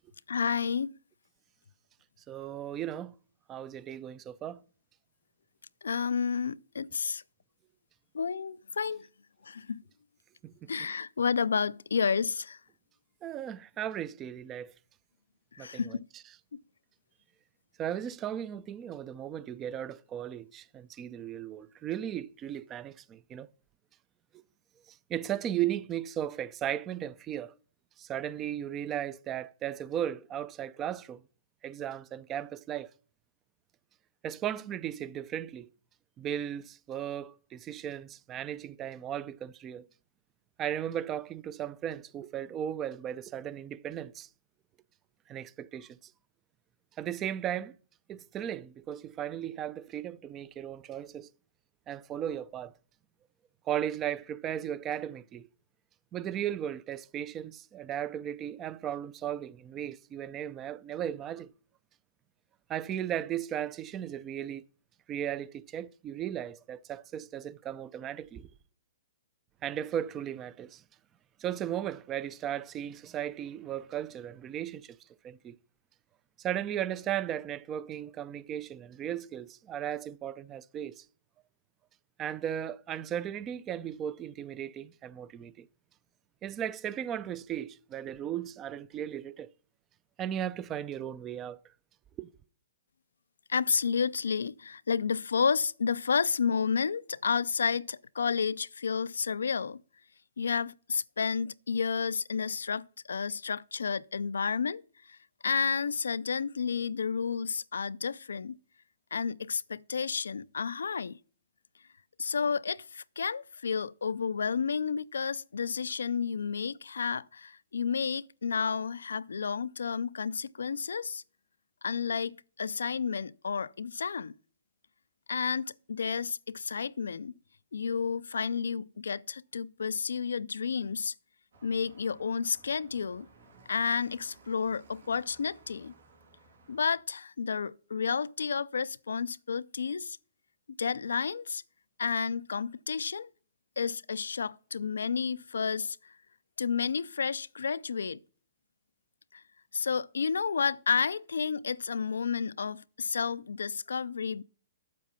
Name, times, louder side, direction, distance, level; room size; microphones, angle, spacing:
voice 1, 0.3-1.0 5.8-7.2 8.1-9.1 9.4-9.8 10.7-12.6 15.5-16.1 16.5-16.6 93.5-99.8 100.4-104.8 105.1-105.2 105.4-108.6 109.1-111.2 112.2-121.2 121.8-124.3 125.3-127.3 127.7-131.1 131.6-133.3 133.7-135.9 136.7-140.2 140.7-141.6 142.0-143.3 143.8-146.1 146.6-148.2 149.3-149.4 149.7-154.4, left 6 dB, 85° left, 0.3 m, -31 dB
voice 2, 2.3-3.1 3.5-4.6 10.4-10.7 13.2-14.7 15.6-16.0 17.8-23.5 25.1-27.5 28.0-31.2 31.6-32.9 34.2-35.7 36.2-39.9 40.6-44.3 45.3-46.1 47.0-47.7 48.1-51.3 51.9-52.7 53.7-55.5 56.1-61.5 62.7-64.6 65.1-68.5 69.6-70.8 71.4-75.0 75.2-75.6 76.4-81.0 82.2-85.7 86.4-89.5 90.2-91.6 92.2-92.3, right 10 dB, 25° right, 0.4 m, -36 dB
sound 1, 131.5-137.0, right 3 dB, 80° right, 2.6 m, -59 dB
8.2 x 7.5 x 5.5 m
hypercardioid pair, 135°, 0 cm